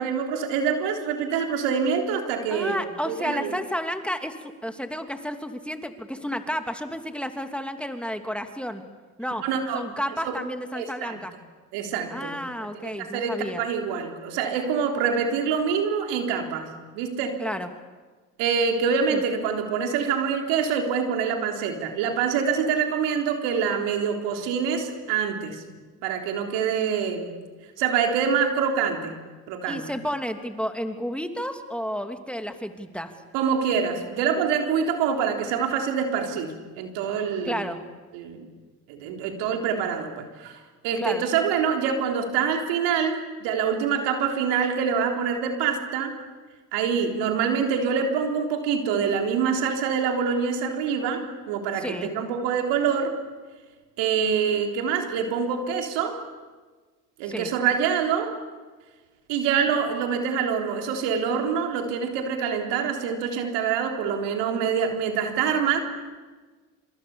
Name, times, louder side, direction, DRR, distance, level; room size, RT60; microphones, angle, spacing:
voice 1, 0.0-3.6 9.4-9.8 10.2-10.4 10.8-11.2 11.7-12.4 12.8-17.4 18.4-25.6 26.0-27.3 27.8-29.2 29.5-29.9 33.3-37.7 38.1-38.4 38.9-46.1 46.7-53.2 54.0-56.2 57.2-58.3 59.3-65.8, right 6 dB, 75° right, 3 dB, 3.8 m, -25 dB
voice 2, 2.5-4.4 4.6-8.8 9.2-9.4 9.7-11.3 12.1-13.6 17.4-17.7 19.1-19.2 29.7-33.1 37.4-37.8 41.0-41.2 51.8-52.1 57.3-57.5, equal, 5° left, 6 dB, 2.9 m, -31 dB
28.0 x 26.5 x 7.2 m, 1.4 s
hypercardioid pair, 60°, 42 cm